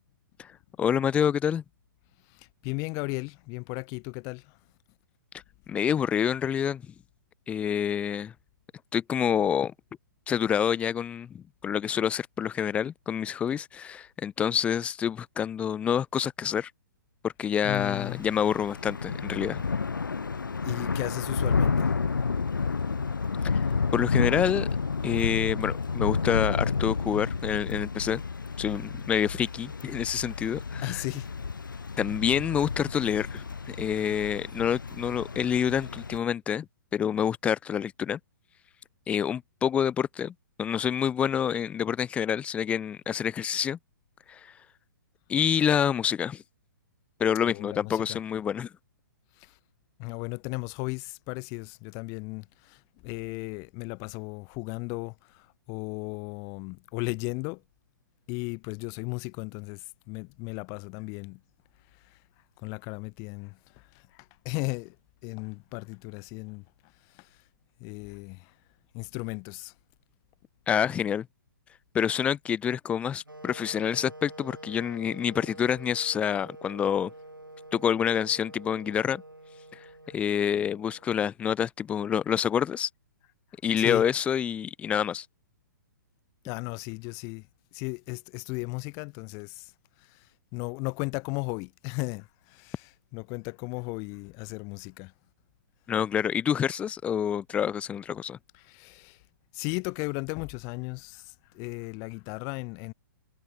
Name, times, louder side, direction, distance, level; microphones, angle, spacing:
voice 1, 0.8-1.6 5.7-6.9 7.5-8.3 8.9-9.7 10.3-16.7 17.2-19.6 23.4-23.5 23.9-24.7 25.0-28.2 28.6-31.0 32.0-36.7 36.9-38.2 39.1-43.8 44.3-44.4 45.3-46.4 47.2-48.7 70.7-71.3 71.9-77.1 77.7-79.2 80.1-82.9 83.6-85.3 95.9-98.4, left 8 dB, 10° left, 0.4 m, -27 dB
voice 2, 2.3-4.6 17.6-18.2 20.6-21.9 30.8-31.3 47.5-48.2 49.4-49.6 50.0-57.6 58.3-61.4 61.9-62.2 62.6-65.0 65.2-66.6 67.0-67.4 67.8-68.5 68.9-69.7 79.7-80.1 83.8-84.0 86.4-87.5 87.7-89.7 90.0-95.1 98.5-99.2 99.5-102.9, left 33 dB, 30° left, 2.1 m, -36 dB
Thunder / Rain, 17.8-36.2, left 5 dB, 75° left, 0.6 m, -31 dB
sound 1, 73.2-81.3, right 1 dB, 85° right, 5.8 m, -47 dB
figure-of-eight pair, 120°, 11 cm